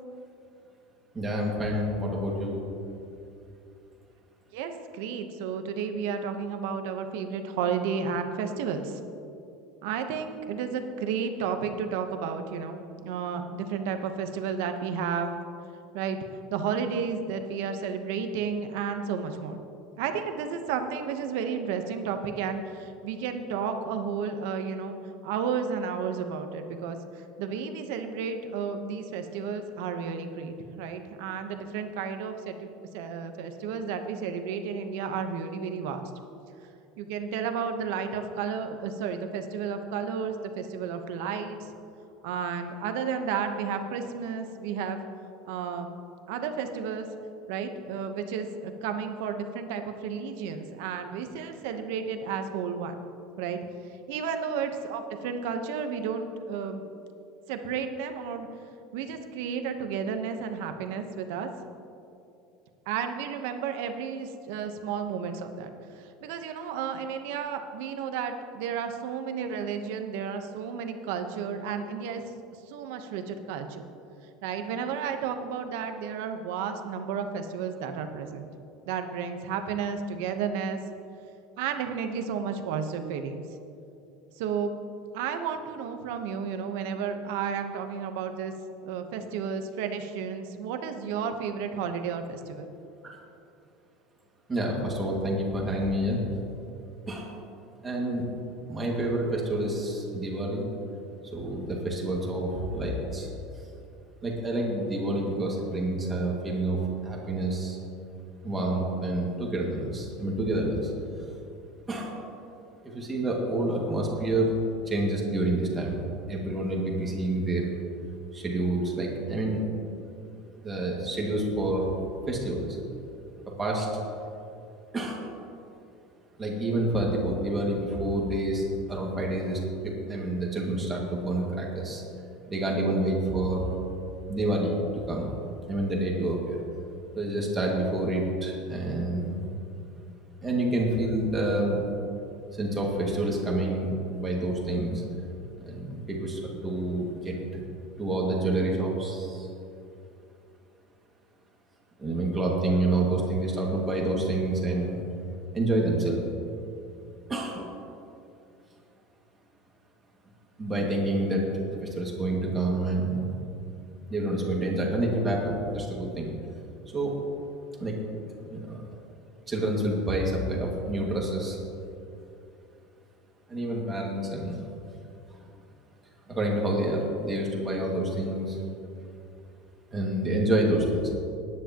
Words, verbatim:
Yeah, I'm fine. What about you? Yes, great. So today we are talking about our favorite holiday and festivals. I think it is a great topic to talk about, you know, uh, different type of festival that we have, right? The holidays that we are celebrating and so much more. I think this is something which is very interesting topic and we can talk a whole, uh, you know, hours and hours about it because the way we celebrate uh, these festivals are really great, right? And the different kind of set- uh, festivals that we celebrate in India are really very vast. You can tell about the light of color, uh, sorry, the festival of colors, the festival of lights. And other than that, we have Christmas, we have um, other festivals, right, uh, which is uh, coming for different type of religions. And we still celebrate it as whole one, right? Even though it's of different culture, we don't um, separate them or we just create a togetherness and happiness with us and we remember every s- uh, small moments of that because you know uh, in India we know that there are so many religion, there are so many culture, and India is so much rich in culture, right? Whenever I talk about that, there are vast number of festivals that are present that brings happiness, togetherness, and definitely so much positive feelings. So I want to know from you, you know, whenever I am talking about this uh, festivals, traditions, what is your favorite holiday or festival? Yeah, first of all, thank you for having me here. And my favorite festival is Diwali. So the festivals of lights. Like I like Diwali because it brings a feeling of happiness, warmth, and togetherness. I mean togetherness. If you see the whole atmosphere changes during this time, everyone will be busy in their schedules. Like I mean the schedules for festivals. The past like even for the Diwali before days, around five days, is peop- I mean the children start to burn crackers. They can't even wait for Diwali to come. I mean the day to appear. So they just start before it, and and you can feel the sense of festival is coming by those things, and people start to get to all the jewelry shops, I mean clothing and all those things. They start to buy those things and enjoy themselves by thinking that the festival is going to come and everyone is going to enjoy. And it will happen. That's the good thing. So, like, you know, children will buy some kind of new dresses, and even parents, and according to how they are, they used to buy all those things and they enjoy those things.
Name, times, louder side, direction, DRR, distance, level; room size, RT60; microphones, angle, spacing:
voice 1, 1.1-2.6 93.0-93.2 94.5-96.2 97.1-97.3 97.8-98.2 98.7-100.7 101.3-103.3 104.2-107.8 108.4-110.9 111.9-112.1 112.9-114.5 114.9-116.0 116.3-117.7 118.3-119.6 120.6-121.9 122.3-122.8 123.6-123.9 124.9-125.2 126.4-129.6 129.8-132.0 132.5-133.7 134.3-135.3 135.7-136.6 137.2-139.5 140.4-141.8 142.6-145.0 145.6-147.6 148.0-149.5 152.0-155.0 155.5-156.2 157.3-157.6 160.6-161.4 161.8-163.3 164.1-166.3 166.9-167.2 167.8-168.0 168.5-168.8 169.5-171.6 173.5-174.6 176.3-178.7 179.9-181.0, right 1 dB, 15° right, -2 dB, 2.0 m, -28 dB
voice 2, 4.5-9.0 9.8-15.3 15.9-16.2 16.5-19.6 20.0-36.1 37.0-41.7 42.2-45.0 45.5-45.9 46.3-47.1 47.5-52.9 53.4-53.6 54.1-56.8 57.5-58.5 58.9-61.5 62.9-72.2 72.7-73.8 74.4-78.5 78.9-80.8 81.6-83.4 84.4-84.7 85.1-88.5 88.8-92.7, right 6 dB, 75° right, 7 dB, 1.0 m, -32 dB
19.0 x 9.8 x 3.0 m, 2.7 s
cardioid pair, 160°, 0 cm